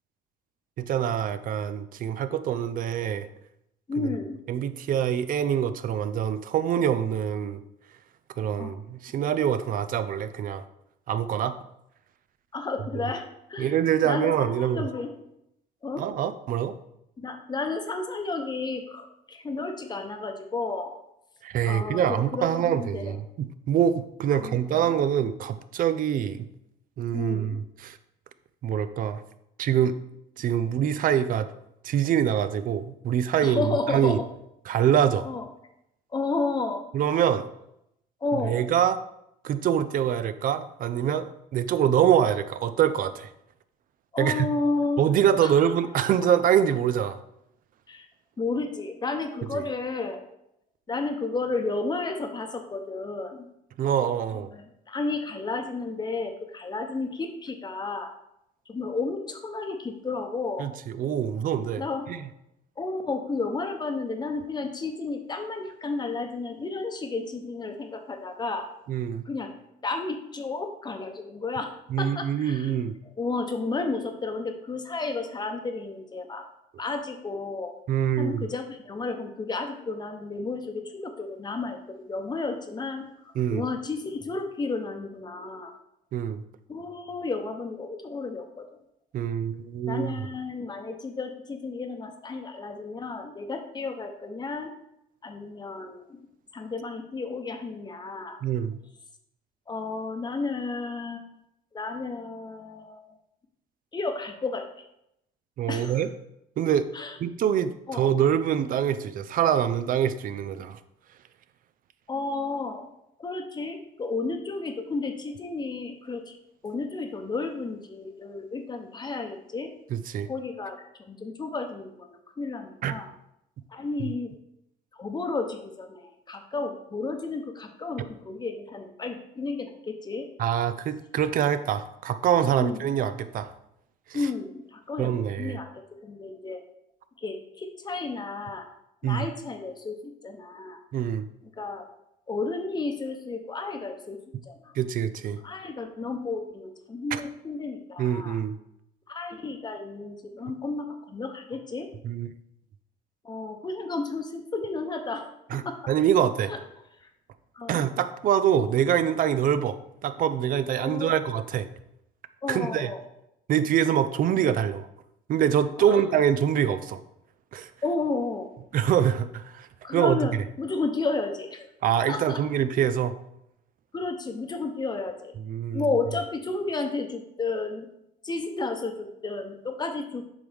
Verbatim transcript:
있잖아, 약간 지금 할 것도 없는데 그냥 음, 엠비티아이 N인 것처럼 완전 터무니없는 어. 그런 시나리오 같은 거 하나 짜볼래? 그냥 아무거나? 아, 뭐, 그래? 예를 나는 들자면 이런 거. 상상력이, 어? 어? 어? 뭐라고? 나, 나는 상상력이 그렇게 넓지가 않아가지고, 에이, 그냥 어, 아무거나 그렇긴 하면 되지. 한데, 뭐 그냥 음, 간단한 거는 갑자기 음, 음, 뭐랄까, 지금 지금 우리 사이가 지진이 나가지고 우리 사이에 있는 땅이 갈라져. 어, 어, 그러면 어. 내가 그쪽으로 뛰어가야 될까? 아니면 내 쪽으로 넘어가야 될까? 어떨 것 같아? 약간 어, 어디가 더 넓은 안전한 땅인지 모르잖아. 모르지. 나는 그치? 그거를, 나는 그거를 영화에서 봤었거든. 어, 어, 정말 땅이 갈라지는데 그 갈라지는 깊이가 정말 엄청나게 깊더라고. 그렇지. 오, 무서운데. 나, 어, 그 영화를 봤는데 나는 그냥 지진이 땅만 약간 갈라지는 이런 식의 지진을 생각하다가 음, 그냥 땅이 쭉 갈라지는 거야. 음, 음, 음, 와, 정말 무섭더라고. 근데 그 사이로 사람들이 이제 막 빠지고 한 그 음, 장면 영화를 보면 그게 아직도 나는 내 머릿속에 충격적으로 남아있거든. 영화였지만, 음, 와, 지진이 저렇게 일어나는구나. 음, 그 영화 보는 거 엄청 오래되었거든. 음, 나는 만약 지진, 지진이 일어나서 땅이 갈라지면 내가 뛰어갈 거냐, 아니면 상대방이 뛰어오게 하느냐. 음, 어, 나는, 나는 뛰어갈 것 같아. 어, 그래? 근데 그쪽이 더 어, 넓은 땅일 수도 있잖아. 살아남는 땅일 수도 있는 거잖아. 어, 그렇지. 그 어느 쪽이 더, 근데 지진이, 그렇지. 어느 쪽이 더 넓은지를 일단 봐야겠지. 그렇지. 거리가 점점 좁아지는 거는 큰일 나니까. 아니, 더 멀어지기 전에, 가까운, 멀어지는 그 가까운 그 거기에 일단 빨리 뛰는 게 낫겠지. 아, 그, 그렇긴 하겠다. 가까운 사람이 뛰는 게 음, 맞겠다. 음, 가까운 사람이 뛰는 게 그렇네. 낫겠지. 근데 이제, 이게 키 차이나 나이 음, 차이가 있을 수 있잖아. 음, 그러니까 어른이 있을 수 있고 아이가 있을 수 있잖아. 그치, 그치. 아이가 넘보기는 참 힘들, 음, 힘드니까 음, 아이가 있는 집은 엄마가 건너가겠지? 음. 어, 그 생각하면 참 슬프기는 하다. 아니면 이거 어때? 어, 딱 봐도 내가 있는 땅이 넓어. 딱 봐도 내가 있는 땅이 안전할 것 어, 같아. 어, 근데 어, 내 뒤에서 막 좀비가 달려. 근데 저 좁은 땅엔 좀비가 없어. 어, 어. 그러면, 그럼 어떻게 그러면 해? 무조건 뛰어야지. 아, 일단 좀비를 피해서. 그렇지, 무조건 뛰어야지. 뭐 음, 어차피 좀비한테 죽든, 지진타서 죽든, 똑같이 죽,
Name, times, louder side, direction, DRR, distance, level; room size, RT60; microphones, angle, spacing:
voice 1, 0.8-3.3 4.0-4.1 4.5-7.6 8.4-10.6 11.1-11.6 13.6-14.9 16.0-16.7 21.4-26.5 27.0-28.0 28.6-29.2 29.6-30.0 30.4-31.5 31.8-34.2 34.7-35.3 36.9-37.5 38.3-39.0 39.4-43.3 44.2-44.5 45.0-47.2 49.5-49.6 53.8-54.5 60.6-62.2 68.9-69.2 71.9-73.0 77.9-78.5 83.4-83.6 86.1-86.4 89.1-90.2 98.4-98.8 105.6-106.1 106.6-106.9 107.2-110.8 119.9-120.3 122.8-123.0 124.0-124.1 130.4-133.5 134.1-134.3 135.0-135.6 139.0-139.3 140.9-141.3 144.7-145.4 147.1-147.2 148.0-148.6 152.0-152.3 155.5-156.5 157.7-161.7 162.5-162.9 163.5-164.9 165.3-167.0 167.5-167.7 168.7-170.3 171.8-173.1 175.5-175.8, right 9 dB, 55° right, 13 dB, 0.5 m, -25 dB
voice 2, 3.9-4.4 8.6-8.7 12.5-13.7 14.0-15.1 15.8-16.0 17.2-20.9 21.6-23.2 24.4-25.0 27.1-27.6 33.4-34.3 35.2-35.5 36.1-36.8 38.2-38.7 44.1-45.0 45.4-45.5 47.9-48.1 48.4-50.2 50.9-53.5 54.5-58.1 58.7-60.7 61.8-62.1 62.8-68.7 69.3-69.5 69.8-72.7 73.0-76.5 76.8-77.7 78.2-85.8 86.7-88.8 89.9-94.7 95.2-96.2 96.5-98.4 99.7-101.3 101.7-103.1 103.9-104.7 105.7-106.0 106.9-107.2 107.9-108.1 112.1-112.9 113.2-116.4 116.6-119.7 120.3-123.1 123.7-124.3 124.9-130.3 132.6-132.8 134.1-136.6 137.2-138.7 139.0-140.8 141.6-141.9 142.3-144.2 144.5-144.7 145.4-148.4 149.1-151.9 153.2-155.3 155.6-155.9 156.5-156.6 157.0-157.1 157.5-157.8 160.8-161.2 162.4-163.0 165.8-166.0 167.8-168.5 169.8-171.7 172.1-172.4 173.9-175.3 175.7-177.9 178.2-180.2, left 3 dB, 25° left, 6 dB, 0.9 m, -32 dB
8.0 x 5.4 x 3.5 m, 0.80 s
cardioid pair, 110°, 17 cm